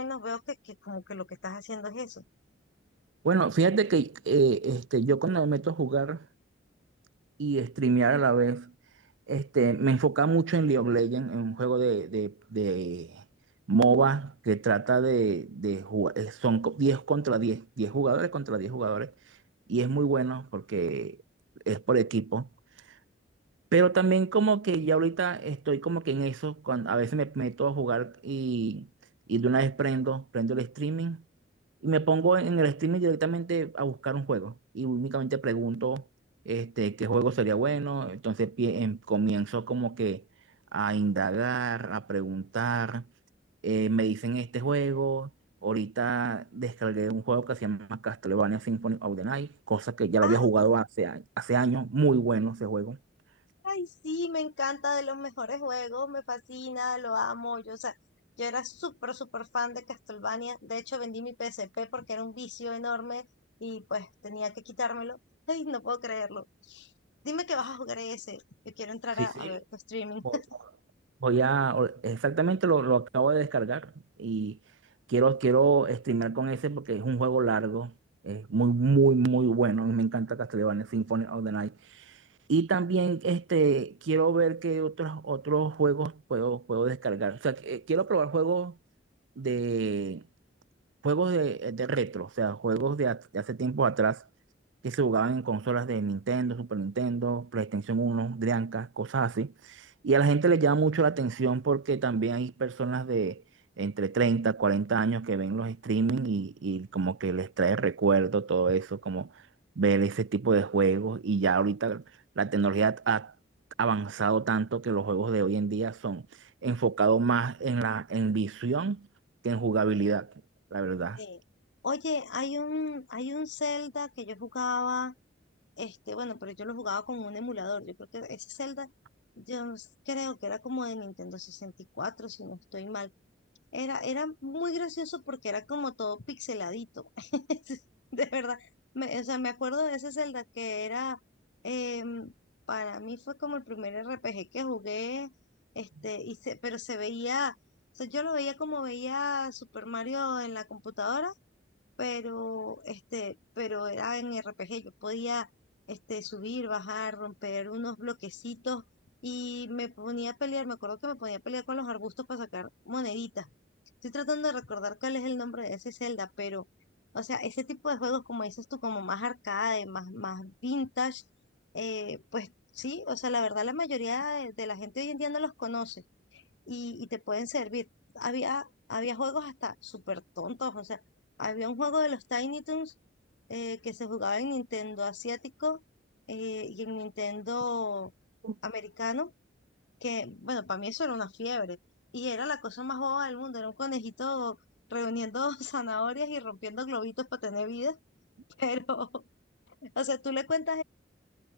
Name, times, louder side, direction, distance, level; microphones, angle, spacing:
voice 1, 0.0-2.2 50.2-50.5 53.6-57.9 58.4-63.3 63.6-65.2 65.5-66.9 67.2-70.5 121.2-121.4 121.8-125.1 125.8-128.9 129.4-133.1 133.7-137.8 138.1-138.7 138.9-141.2 141.6-142.3 142.7-145.3 145.8-147.5 148.0-151.3 152.0-155.5 155.9-158.8 159.2-163.5 164.0-166.6 167.1-171.2 171.7-176.0 176.7-177.9 178.1-181.0 181.4-182.9 183.5-185.8 186.3-188.1 188.6-189.3 190.0-191.8 192.1-194.6 194.9-198.0 198.6-199.2 199.8-200.8, left 4 dB, 65° left, 1.0 m, -33 dB
voice 2, 3.2-6.3 7.4-8.7 9.3-13.2 13.7-19.1 19.7-21.2 21.7-22.5 23.7-28.9 29.3-31.2 31.8-36.0 36.5-40.2 40.7-43.0 43.6-45.3 45.6-53.0 69.2-69.5 70.2-70.4 71.2-73.9 74.2-74.6 75.1-77.9 78.2-81.7 82.5-88.7 89.4-90.2 91.0-94.2 94.8-103.4 103.8-109.3 109.8-112.0 112.4-113.3 113.8-116.2 116.6-119.1 119.4-120.3 120.7-121.2 188.4-188.5, right 5 dB, 85° right, 0.6 m, -27 dB
head